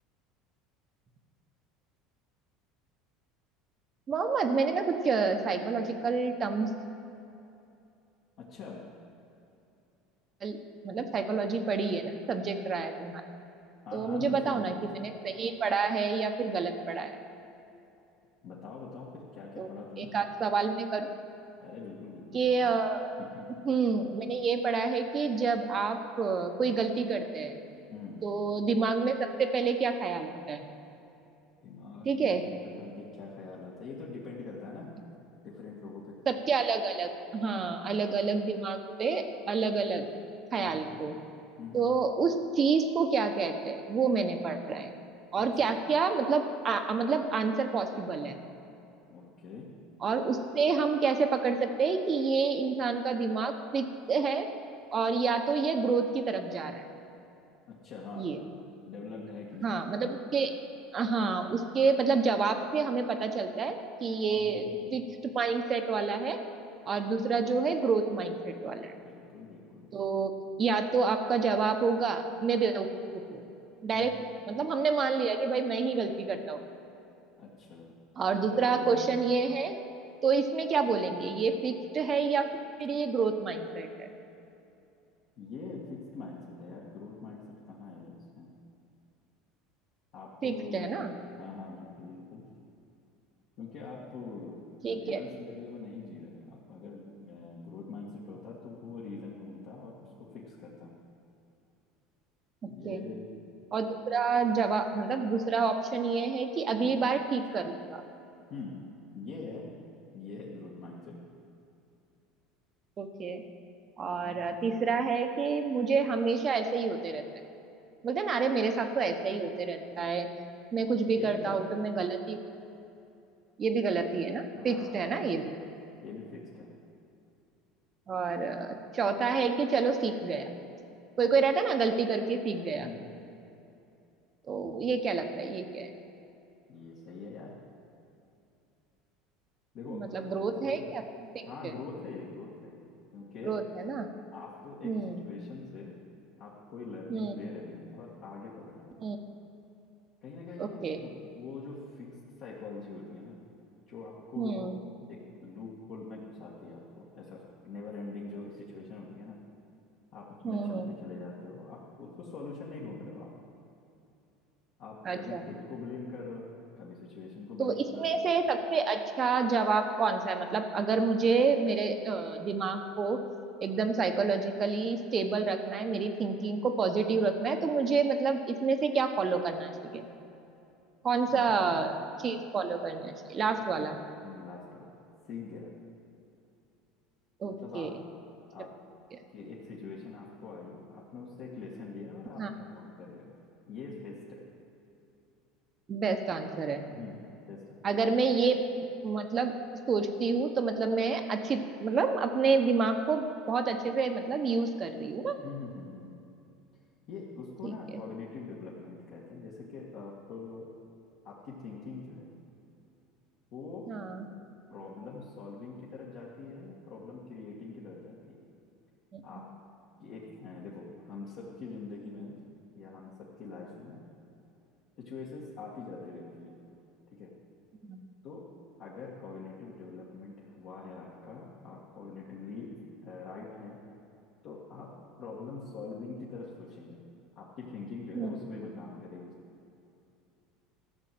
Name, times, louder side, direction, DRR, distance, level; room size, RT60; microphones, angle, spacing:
voice 1, 4.1-6.7 10.4-10.6 10.8-13.2 13.9-17.1 19.6-19.7 20.0-21.1 22.3-23.1 23.6-27.6 28.2-30.6 32.0-32.4 36.3-40.1 40.5-41.1 41.7-44.9 45.3-48.4 50.0-54.5 54.9-56.9 58.2-58.4 59.6-60.5 60.9-66.4 66.9-68.9 69.9-70.3 70.6-72.9 73.3-73.4 73.8-74.1 74.5-76.6 78.2-79.8 80.2-82.5 82.8-84.1 90.4-91.1 94.8-95.2 102.8-103.0 103.7-108.0 113.0-113.4 114.0-117.2 118.0-120.3 120.7-122.4 123.6-125.5 128.1-130.5 131.2-132.9 134.5-135.9 139.9-141.0 141.3-141.7 143.4-144.1 144.8-145.2 147.1-147.3 149.0-149.2 150.6-151.0 154.4-154.8 160.4-161.0 165.0-165.4 167.6-173.2 173.6-180.1 181.0-181.9 182.2-184.0 187.4-187.9 189.1-189.2 192.4-192.5 195.9-196.9 197.8-198.6 199.0-199.5 199.9-205.4 207.6-207.7 213.9-214.3 219.1-219.2 227.8-228.1 238.1-238.3, right 5 dB, 35° right, 6 dB, 1.0 m, -29 dB
voice 2, 8.4-8.8 13.8-14.9 18.4-20.1 21.6-22.5 23.2-23.3 27.9-28.2 31.6-32.3 32.8-34.9 35.4-36.1 37.5-37.8 40.6-41.0 41.6-41.9 45.4-45.7 49.1-49.7 57.7-58.3 58.8-59.9 64.3-64.9 69.0-69.9 73.9-74.3 77.4-77.9 78.5-79.1 85.4-88.5 90.1-90.9 91.4-92.4 93.6-100.1 100.3-100.9 102.6-103.2 106.7-107.0 108.5-108.8 109.1-109.7 110.1-111.2 114.0-114.4 119.9-120.2 121.1-121.8 124.5-125.0 126.0-126.7 132.7-133.2 136.7-137.5 139.7-140.9 141.5-142.9 143.1-143.6 144.3-145.9 146.4-148.9 150.2-153.4 153.9-154.8 155.1-159.4 160.1-163.3 164.8-168.2 181.3-181.9 183.5-183.6 184.2-184.9 185.3-185.7 187.5-187.9 188.5-188.7 189.3-193.3 193.7-194.4 196.9-197.2 197.5-197.8 205.4-206.2 207.1-210.7 211.2-212.3 213.5-213.9 214.7-218.4 219.2-219.4 220.0-222.4 222.7-224.0 225.0-226.5 227.1-227.3 228.2-228.4 228.8-232.7 233.0-233.8 234.4-234.9 235.2-237.0 237.4-239.3, left 4 dB, 55° left, -6 dB, 1.8 m, -44 dB
13.5 x 6.4 x 7.7 m, 2.7 s
supercardioid pair, 110°, 0 cm